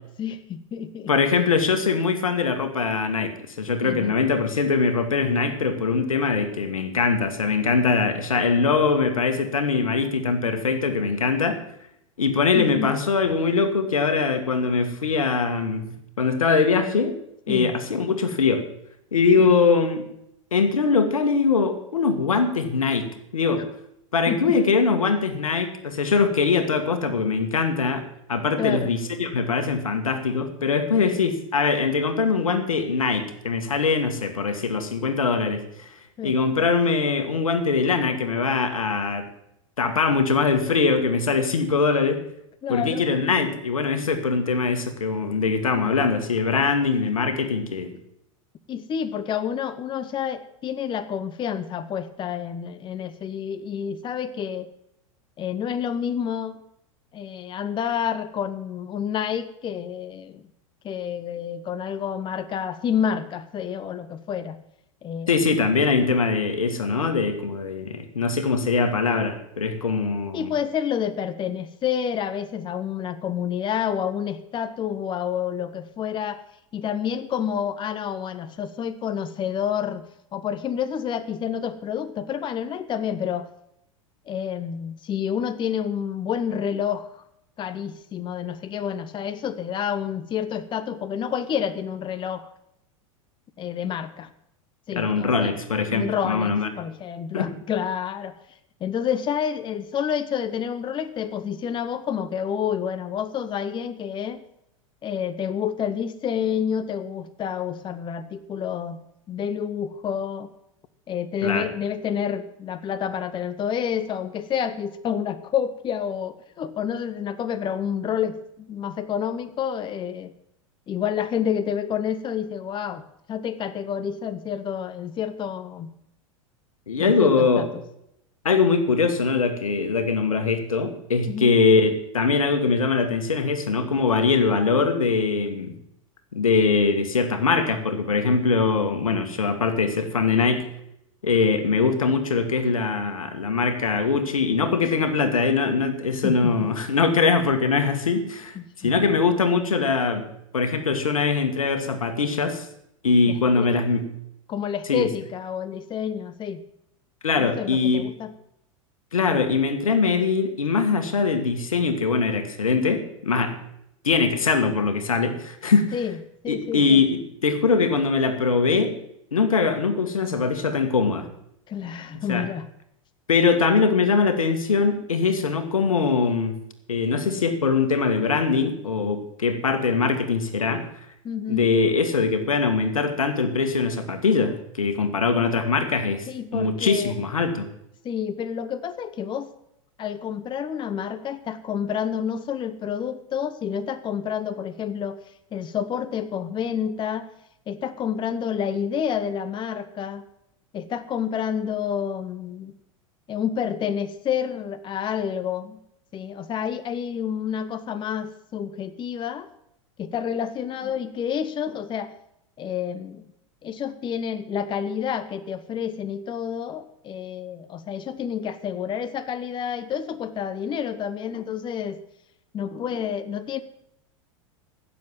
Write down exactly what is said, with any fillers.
Sí. Por ejemplo, yo soy muy fan de la ropa Nike. O sea, yo creo que el Ujú. noventa por ciento de mi ropero es Nike, pero por un tema de que me encanta. O sea, me encanta. Ya el logo me parece tan minimalista y tan perfecto que me encanta. Y ponele, me Ujú. pasó algo muy loco que ahora cuando me fui a. Cuando estaba de viaje, eh, Sí. hacía mucho frío. Y digo, entré a un local y digo, unos guantes Nike. Digo, ¿para qué voy a querer unos guantes Nike? O sea, yo los quería a toda costa porque me encanta. Aparte, los Claro. diseños me parecen fantásticos. Pero después decís, a ver, entre comprarme un guante Nike, que me sale, no sé, por decirlo, cincuenta dólares, y comprarme un guante de lana que me va a tapar mucho más del frío, que me sale cinco dólares, ¿por qué quiero Claro. el Nike? Y bueno, eso es por un tema de esos que, de que estábamos hablando, así de branding, de marketing, que. Y sí, porque a uno, uno ya tiene la confianza puesta en, en eso y, y sabe que eh, no es lo mismo eh, andar con un Nike que, que, eh, con algo marca, sin marcas, eh, o lo que fuera. Sí, sí, Eh, también hay un tema de eso, ¿no? De como de, no sé cómo sería la palabra, pero es Y como. puede ser lo de pertenecer a veces a una comunidad o a un estatus o a o lo que fuera. Y también como, ah, no, bueno, yo soy conocedor. O por ejemplo, eso se da quizá en otros productos. Pero bueno, no hay también, pero eh, si uno tiene un buen reloj carísimo de no sé qué, bueno, ya eso te da un cierto estatus, porque no cualquiera tiene un reloj eh, de marca. Para Sí, un o Rolex, sea, por un ejemplo, vamos a Rolex, por nombrar. ejemplo, claro. Entonces ya el, el solo hecho de tener un Rolex te posiciona a vos como que, uy, bueno, vos sos alguien que eh, te gusta el diseño, te gusta usar artículos de lujo, eh, te debe- Claro. debes tener la plata para tener todo eso, aunque sea quizá una copia o, o no sé si una copia, pero un Rolex más económico. Eh, igual la gente que te ve con eso dice, wow, ya te categoriza en cierto, en cierto, Y en cierto estatus. algo, algo muy curioso, ¿no? Ya que, ya que nombras esto, es Ujú. que también algo que me llama la atención es eso, ¿no? Cómo varía el valor de, de, de ciertas marcas. Porque, por ejemplo, bueno, yo aparte de ser fan de Nike, eh, me gusta mucho lo que es la, la marca Gucci. Y no porque tenga plata, ¿eh? No, no- eso no, no creas porque no es así. Sino que me gusta mucho la. Por ejemplo, yo una vez entré a ver zapatillas y La cuando me las. este- Como la Sí, sí. estética o el diseño, sí. Eso Claro, es lo que te y gusta. claro, y me entré a medir y más allá del diseño, que bueno, era excelente, más tiene que serlo por lo que sale. Sí, sí, Y, sí, sí. y te juro que cuando me la probé, nunca, nunca usé una zapatilla tan cómoda. O Claro, sea, mira. pero también lo que me llama la atención es eso, ¿no? Como, eh, no sé si es por un tema de branding o qué parte del marketing será, Ujú. de eso, de que puedan aumentar tanto el precio de una zapatilla, que comparado con otras marcas Sí, es muchísimo más porque alto. sí, pero lo que pasa es que vos al comprar una marca estás comprando no solo el producto, sino estás comprando, por ejemplo, el soporte postventa, estás comprando la idea de la marca, estás comprando mm, eh, un pertenecer a algo, ¿sí? O sea, hay, hay una cosa más subjetiva que está relacionado y que ellos, o sea, eh, ellos tienen la calidad que te ofrecen y todo, eh, o sea, ellos tienen que asegurar esa calidad y todo eso cuesta dinero también, entonces no puede, no tiene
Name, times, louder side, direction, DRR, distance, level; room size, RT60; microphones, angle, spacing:
voice 1, 0.2-1.1 3.8-4.2 12.5-12.9 17.5-17.7 19.4-19.5 24.3-24.6 28.6-28.9 30.9-31.2 36.2-36.3 42.6-43.0 48.7-54.7 55.4-56.6 57.1-60.4 60.8-64.6 65.0-65.6 70.3-76.4 76.7-80.0 80.3-83.5 84.3-87.2 87.6-92.5 93.6-94.3 94.9-95.6 95.9-98.3 98.8-104.4 105.0-109.0 109.3-110.5 111.1-120.3 120.9-125.9 127.0-127.7 131.3-131.5 146.2-146.7 148.6-149.2 153.2-153.7 154.5-156.6 157.4-158.3 165.9-166.2 166.4-167.0 171.7-172.7 181.2-181.7 186.3-187.3 188.0-189.5 190.0-195.2 195.5-197.3 197.7-200.2 200.7-202.7 203.3-205.8 206.1-209.5 210.0-212.1 212.6-213.2 213.6-222.0 222.5-223.6, left 8 dB, 30° left, 11 dB, 0.8 m, -29 dB
voice 2, 1.1-11.6 12.2-17.1 17.5-18.6 19.1-20.0 20.5-23.6 24.1-35.9 36.2-39.3 39.8-42.2 42.7-47.9 65.3-70.5 94.9-96.7 97.3-97.5 111.4-111.7 126.9-127.7 128.4-135.7 136.3-140.7 141.2-148.6 148.8-150.3 150.5-152.7 153.0-154.1 154.9-155.1 157.2-158.1 159.1-163.6 164.0-166.0 166.5-168.9 169.3-171.3 172.1-172.4 173.3-176.6 176.9-180.9 181.5-187.7, left 5 dB, 85° left, 8 dB, 1.7 m, -22 dB
16.0 x 7.0 x 7.1 m, 0.78 s
hypercardioid pair, 95°, 17 cm